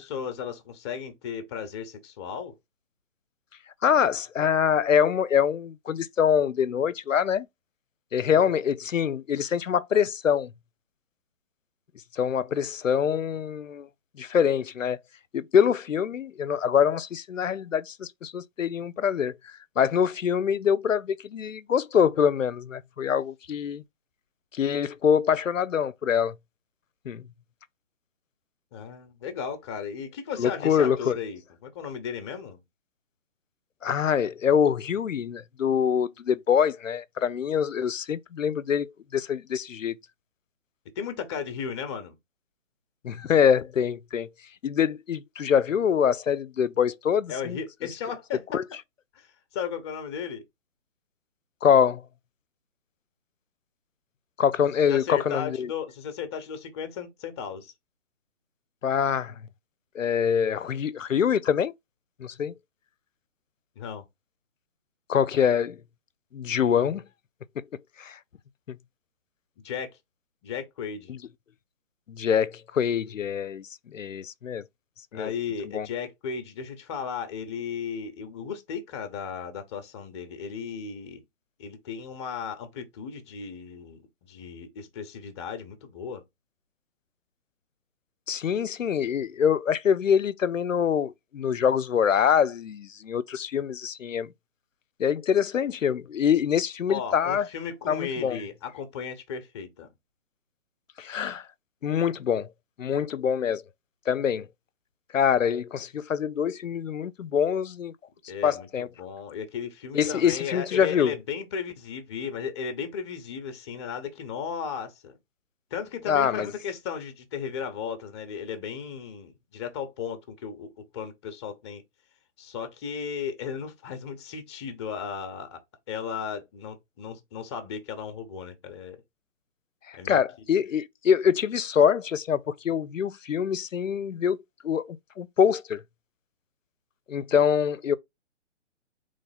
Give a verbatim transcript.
pessoas elas conseguem ter prazer sexual? Ah, s ah, é um é um quando estão de noite lá, né, é realme eh, sim, eles sentem uma pressão. Estão uma pressão diferente, né. E pelo filme, eu não agora eu não sei se na realidade essas pessoas teriam prazer, mas no filme deu pra ver que ele gostou pelo menos, né, foi algo que que ele ficou apaixonadão por ela. Hum. Ah, legal, cara. E que que você acha desse Loucura, ator loucura. aí? Como é que é o nome dele mesmo? Ai, é o Hughie, né, do do The Boys, né, pra mim eu eu sempre lembro dele dessa desse jeito. Ele tem muita cara de Hughie, né, mano? É, tem, tem. E The e tu já viu a série The Boys toda, É o assim? Hugh Você ele você chama você curte? sabe qual que é o nome dele? Qual? Qual que é o Se você eh, qual que é o nome acertar, te dele? dou se você acertar, te dou cinquenta cen centavos. Ah, eh, Hui Hughie também? Não sei. Não. Qual que é? João? Jack, Jack Quaid. J Jack Quaid, é esse é esse mesmo, esse mesmo, muito Aí, é bom. Jack Quaid. Deixa eu te falar, ele eu gostei, cara, da da atuação dele. Ele ele tem uma amplitude de de expressividade muito boa. Sim, sim, e eu acho que eu vi ele também no nos Jogos Vorazes, em outros filmes, assim, é é interessante, e e nesse filme ele Ó, um tá filme tá com muito bom. ele, Acompanhante Perfeita. Muito bom, muito bom mesmo, também. Cara, ele conseguiu fazer dois filmes muito bons em curto É, espaço de muito tempo. bom. E aquele filme Esse esse também, filme tu eh, já ele é ele é viu? bem previsível e mas ele é bem previsível, assim, não é nada que nossa! Tanto que também Ah, faz muita mas questão de de ter reviravoltas, né, ele ele é bem direto ao ponto com que o o o plano que o pessoal tem. Só que ele não faz muito sentido a a ela não não não saber que ela é um robô, né, cara, é é Cara, maluquice. e e eu eu tive sorte, assim, ó, porque eu vi o filme sem ver o o o pôster. Então eu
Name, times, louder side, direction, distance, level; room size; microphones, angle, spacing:
voice 1, 0.0-2.5 28.7-32.6 41.0-42.1 47.3-48.6 49.1-49.3 49.5-50.4 54.9-57.7 63.8-64.0 69.6-69.9 70.4-71.1 75.1-81.2 81.6-84.0 84.3-86.2 96.9-99.9 108.3-115.1 115.7-121.8 122.4-125.6 125.9-129.0 129.9-130.2, left 7 dB, 20° left, 0.8 m, -35 dB
voice 2, 3.8-7.5 8.1-10.5 12.1-13.9 14.2-15.0 15.3-19.3 19.8-23.8 24.5-26.3 27.1-27.2 30.4-31.2 33.8-40.0 43.0-44.3 44.6-47.6 48.5-48.6 51.6-52.0 54.4-55.7 58.8-59.4 59.9-61.7 62.2-62.5 65.1-65.8 66.3-67.0 67.6-67.7 68.0-68.2 68.7-68.8 71.1-71.2 72.1-74.6 75.1-75.3 75.7-75.9 88.3-94.3 95.0-97.5 97.9-98.4 101.0-101.5 101.8-102.5 102.8-103.6 104.1-104.5 105.1-107.9 108.4-108.9 109.9-111.1 116.1-116.5 129.9-134.4 134.6-135.8 137.1-138.0, left 8 dB, 85° left, 0.5 m, -24 dB
4.0 x 3.2 x 4.0 m
figure-of-eight pair, 140°, 38 cm